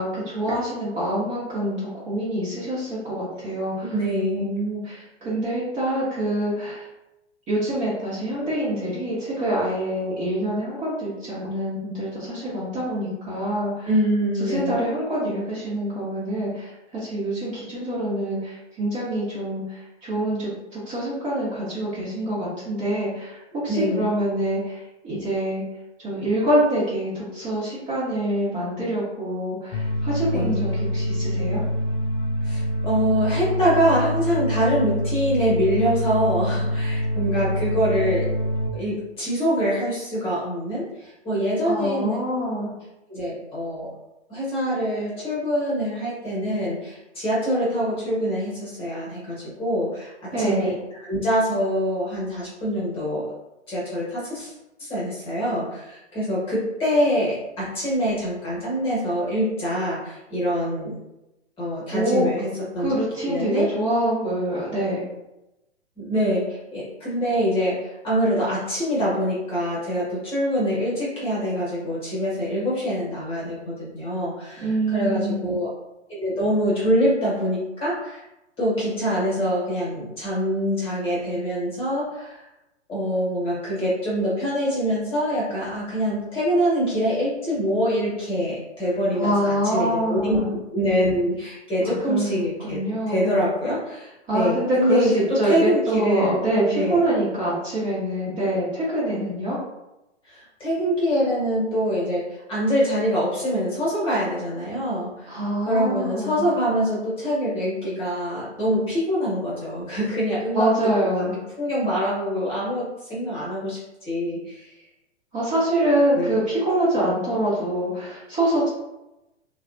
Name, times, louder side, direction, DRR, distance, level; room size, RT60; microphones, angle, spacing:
voice 1, 0.0-3.9 4.3-6.8 7.5-13.9 14.5-25.6 26.0-31.6 41.7-42.7 50.3-50.7 61.9-62.3 62.8-65.0 74.6-75.5 89.1-90.5 91.8-93.3 94.3-99.6 105.3-106.5 110.5-111.3 115.3-118.7, right 1 dB, 20° right, -8 dB, 1.0 m, -25 dB
voice 2, 3.8-4.5 13.9-14.8 23.7-24.2 30.3-30.6 32.4-38.3 38.7-42.2 43.1-43.9 44.3-50.7 51.1-53.3 53.7-54.5 54.8-61.0 61.6-62.9 63.2-63.7 66.0-75.7 76.1-78.2 78.6-82.4 82.9-96.4 96.7-97.0 100.2-110.7 111.6-114.7 116.1-116.4, equal, 15° left, -7 dB, 1.3 m, -25 dB
sound 1, 29.7-38.7, equal, 45° left, 0.5 m, -25 dB
3.3 x 2.4 x 2.6 m, 0.93 s
figure-of-eight pair, 110°, 34 cm